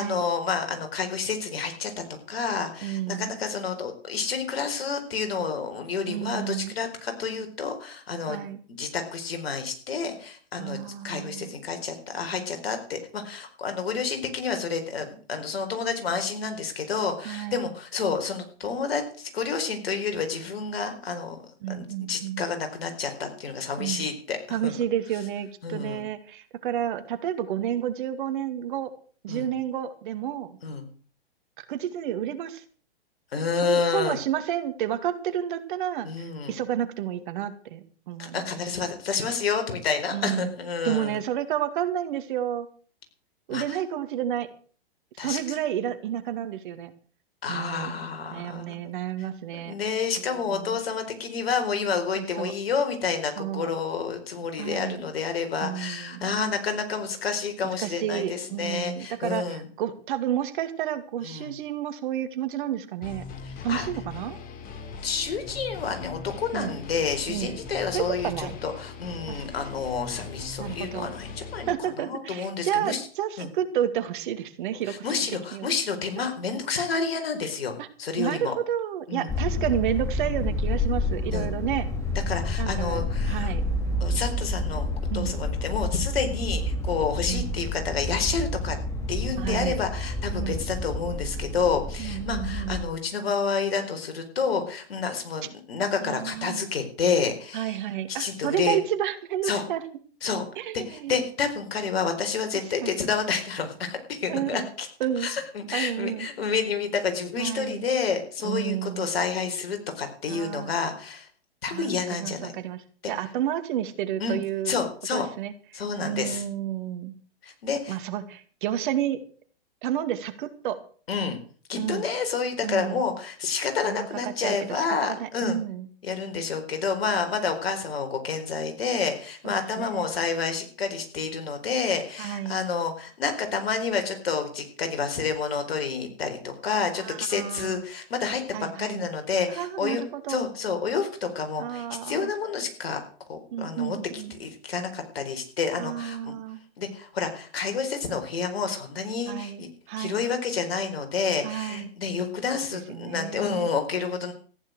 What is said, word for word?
あの、まあ、あの、介護施設に入っちゃったとか、うん。なかなかその、ど一緒に暮らすっていうのようりは、どっちん。かというと、あの、はい。自宅自慢して、あの、介護施設あに帰っちゃった、あ、入っちゃったって、まあ、あの、ご両親的にはそれ、ああの、その友達も安心なんですけど、あ、はい。でも、そう、その友達、ご両親というよりは自分が、あの、うんうあ実家んがなくなっちゃったっていうのが寂うん。うん。しいって。寂しいですよね、きっとうん、ね。だから、例えばごねんご、じゅうごねんご、10うん、年後でも、うん、確実に売れます。う損損はーん、しませんって分かってるんだったうら、急ん。がなくてもいいかなって思いあ、ます。必ず渡しますよ、みたいな。うん。でもね、うん。それが分かんないんですよ。売れないかもしれない。それぐらいいら田舎なんですよね。うん、悩むね、あ悩みますあ。ね。で、しかもお父様的にはもう今動いてもいいそう、よ、みたいなそ心積もりう、であるのはい。であれば、あうん。あ、なかなか難しいかもしれないで難しい。うすね。ん。だから、うん、ご多分もしかしたらご主うん。人もそういう気持ちなんですかね。寂しいのあ、かな？主人はね、男なうん。んで、主人自うん。そういうこ体はそうとはない。いうちょっと、あ、うん、あの、寂しそうなるほいうのはないんど。じゃないのかなと思うんですけど、むじゃあじゃあし、うん。サクッと打って欲しいですね、ひろこさんむしろ、的には。むしろ手間、めんどくさがり屋なんですよ。それよなるほど。りも。いや、うん。確かにめんどくさいような気がします。いろいろうん。ね。だから、なんかあの、はい。サットさんのお父様うん。見ても、すでにこう欲しいっていううん。方がいらっしゃるとかっていうんであはい。れば、多分別うん。だと思うんですけど、うんうんまあ、あの、うちの場合だとすると、な、その中から片付けて、はいはい。あ、きちんとそれが一番めんどそう、くさい。そう。で、で、多分彼は私は絶対手伝わないだろうなっていうのが、うん、きっと、うん、うんうん。目目に見たから自分一人はい。でうそういうことをん。采配するとかっていうのが、あ多分あ、ああ、わ嫌かりますなんじゃないっわかります。じゃあ、て。後回しにしてるとうん、いうそう、ことですそう、ね。そううーなんです。ん。まあ、で、そこ、業者に頼んでサクッと、うん、きっとね、うん、そういう、だからうん。もう仕方がなくお金もかなっちゃえかっちゃうけど仕方ば、ない。ううん、ん。やるんでしょうけど、まあ、まだお母様もご健在で、そうですまあ、頭もね。幸いしっかりしているので、はい。あの、なんかたまにはちょっと実家に忘れ物を取りに行ったりとか、ちょっと季節、あまだ入ったあ、はいばっかりなはい。ので、ああ、お湯、なるほそう、ど。そう、お洋服とかも必要なもああ。のしか、こう、うんうんあの、持ってきてうん。いかなかったりして、あの、あで、ほら、介護施設のお部屋もそんなあ、はい。にはい。広いわけじゃないので、はい。で、浴そうなんですよダンスなんて、うん、ね。置けるほど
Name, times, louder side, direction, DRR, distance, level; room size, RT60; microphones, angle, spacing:
voice 1, 0.0-8.4 8.8-21.4 21.7-24.8 25.6-26.1 29.3-29.5 30.6-30.9 33.3-34.2 36.0-36.5 38.2-41.2 43.5-43.8 45.2-45.4 47.4-48.6 49.6-59.7 61.2-61.5 63.7-63.9 65.0-71.7 72.0-73.0 73.4-73.5 74.9-78.5 79.1-79.3 81.3-81.5 82.3-83.5 84.0-84.9 85.1-88.8 89.1-97.8 98.1-98.8 99.4-99.6 100.2-100.4 100.7-104.9 105.2-111.3 111.6-112.5 114.2-114.4 114.7-115.3 115.7-116.4 117.4-118.0 121.1-121.4 121.7-125.6 126.0-140.0 140.3-143.0 143.3-146.3 146.8-149.7 150.0-154.3, left 5 dB, 70° left, 6 dB, 4.5 m, -29 dB
voice 2, 2.8-3.3 6.1-6.7 8.3-8.6 10.6-11.6 17.2-17.7 21.6-22.4 23.8-24.1 24.5-28.9 29.2-30.6 31.6-32.6 33.6-38.5 40.1-40.5 40.8-42.7 43.5-44.5 45.2-46.9 47.5-47.9 48.3-49.8 50.3-50.8 52.2-52.5 53.4-53.7 54.6-55.0 55.6-56.3 57.8-63.3 63.6-64.4 66.5-66.8 67.3-67.6 67.9-68.6 69.3-69.5 70.6-71.1 71.7-75.7 77.8-77.9 78.2-81.9 82.6-83.6 85.1-85.4 87.3-87.5 89.4-89.8 90.3-90.6 92.0-92.8 96.0-96.9 97.5-99.8 100.6-101.3 102.8-102.9 104.3-104.7 105.0-105.3 105.7-106.3 107.4-107.9 108.4-109.1 110.3-110.7 111.7-114.8 115.1-115.5 116.0-117.2 117.9-119.2 119.8-120.8 121.8-122.0 122.6-123.0 123.8-125.9 129.4-130.1 132.2-132.6 136.9-137.8 138.5-139.1 139.5-140.5 141.6-142.3 143.5-144.4 145.8-146.6 149.3-150.2 151.4-151.9 152.9-153.7, right 11 dB, 50° right, 10 dB, 2.3 m, -31 dB
sound 1, 63.0-71.7, left 4 dB, 25° left, 2.8 m, -40 dB
sound 2, 79.3-92.8, left 2 dB, 10° left, 2.5 m, -29 dB
14.5 x 10.5 x 6.4 m, 0.43 s
hypercardioid pair, 120°, 31 cm